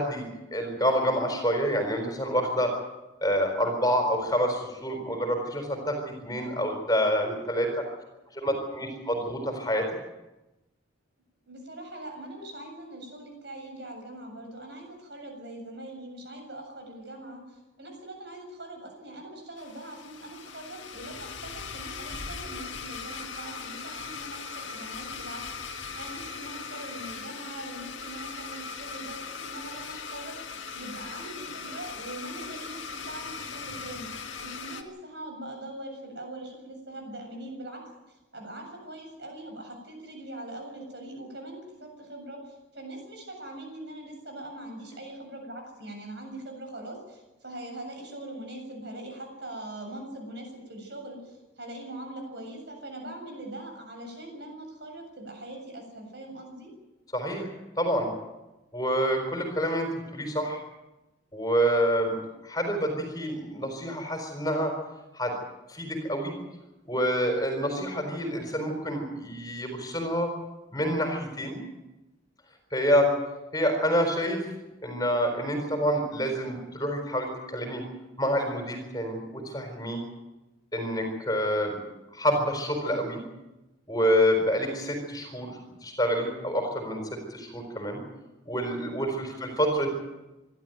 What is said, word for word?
دي الجامعة جامعة شوية، يعني أنتِ مثلًا واخدة آآ أربعة أو خمس فصول، ما جربتيش مثلًا تاخدي اتنين أو ت تلاتة عشان ما تكونيش مضغوطة في حياتِك؟ بصراحة لأ، ما أنا مش عايزة إن الشغل بتاعي ييجي على الجامعة برضه، أنا عايزة أتخرّج زي زمايلي، مش عايزة أأخّر الجامعة، في نفس الوقت أنا عايزة أتخرّج أصلًا، يعني أنا باشتغل ده عشان أنا اتخرّجت، ولمّا أتخرّج كمان أوفّر الناتج من الجامعة بتاعتي، مش عشان إن أنا أخسر في جامعات، بالعكس أنا نِفْسي إن أنا أتخرّج من الجامعة، ونِفْسي إن أنا أكمّل في الشغل ده، بحيث إن أنا لمّا أتخرّج يبقى عندي خبرة، وإن أنا ألاقي نفسي فعلًا في شغل تاني، مش إن أنا لسه هاقعد بقى أدوّر في الأول أشوف لسه هابدأ منين، بالعكس أبقى عارفة كويس أوي، هابقى حطيت رجلي على أول الطريق، وكمان اكتسبت خبرة، فالناس مش هتعاملني إن أنا لسه بقى ما عنديش أي خبرة، بالعكس يعني أنا عندي خبرة خلاص، فهي هالاقي شغل مناسب، هالاقي حتى منصب مناسب في الشغل، هالاقي معاملة كويسة، فأنا باعمل لده علشان لمّا أتخرّج تبقى حياتي أسهل، فاهم قصدي؟ صحيح، طبعًا، وكل الكلام اللي أنتِ بتقوليه صح، وحابب أدّيكِ نصيحة حاسس إنها هتفيدِك أوي، والنصيحة دي الإنسان ممكن يبُص لها من ناحيتين. هي هي أنا شايف إن إن أنتِ طبعًا لازم تروحي تحاولي تتكلمي مع المدير تاني وتفهّميه إنِّك آه، حابة الشغل أوي، وبقى لِك ست شهور بتشتغلي أو أكتر من ست شهور كمان، وال وفي في الفترة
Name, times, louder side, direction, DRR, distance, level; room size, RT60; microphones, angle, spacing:
voice 1, 0.0-2.8 3.2-7.8 8.3-9.9 57.1-58.1 58.7-60.6 61.3-64.7 65.1-65.3 65.7-66.4 66.8-70.3 70.7-71.6 72.7-73.1 73.5-74.4 74.8-77.8 78.2-80.0 80.7-81.8 82.1-83.2 83.9-85.5 85.8-87.0 87.3-88.0 88.4-89.9, equal, 20° left, 4 dB, 4.4 m, -27 dB
voice 2, 11.4-30.4 30.7-34.1 34.4-37.8 38.1-56.7 72.8-73.2 89.0-89.5, right 1 dB, 55° right, 3 dB, 7.5 m, -42 dB
Domestic sounds home sounds, 19.6-34.8, left 5 dB, 70° left, 2.2 m, -39 dB
26.5 x 12.5 x 9.3 m, 1.0 s
head